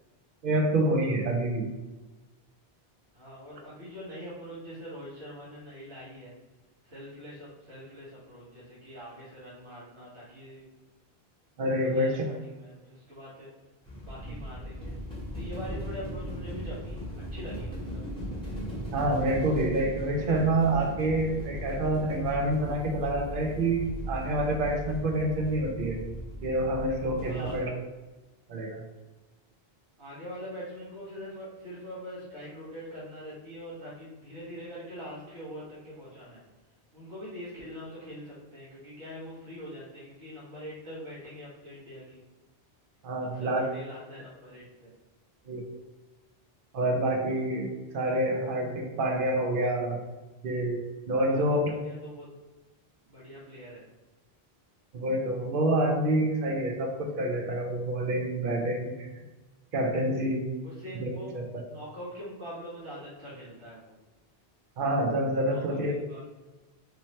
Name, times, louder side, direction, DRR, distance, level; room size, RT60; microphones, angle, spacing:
voice 1, 0.4-1.7 11.6-12.2 18.9-26.0 26.4-27.7 28.5-28.8 43.0-43.6 45.5-45.6 46.7-47.7 47.9-50.0 50.4-51.7 54.9-59.1 59.7-60.5 61.0-61.1 61.3-61.5 64.8-65.9, right 1 dB, 60° right, 3 dB, 0.8 m, -27 dB
voice 2, 3.1-6.3 6.8-10.7 11.9-13.5 14.0-15.0 15.3-18.0 27.2-27.6 30.0-36.4 36.9-42.2 43.3-44.9 51.3-52.3 53.1-53.9 60.6-61.3 61.6-63.8 65.5-66.3, equal, 85° right, -9 dB, 1.4 m, -43 dB
sound 1, 13.8-27.6, equal, 5° left, 1.3 m, -38 dB
3.1 x 2.8 x 3.1 m, 1.2 s
omnidirectional pair, 1.1 m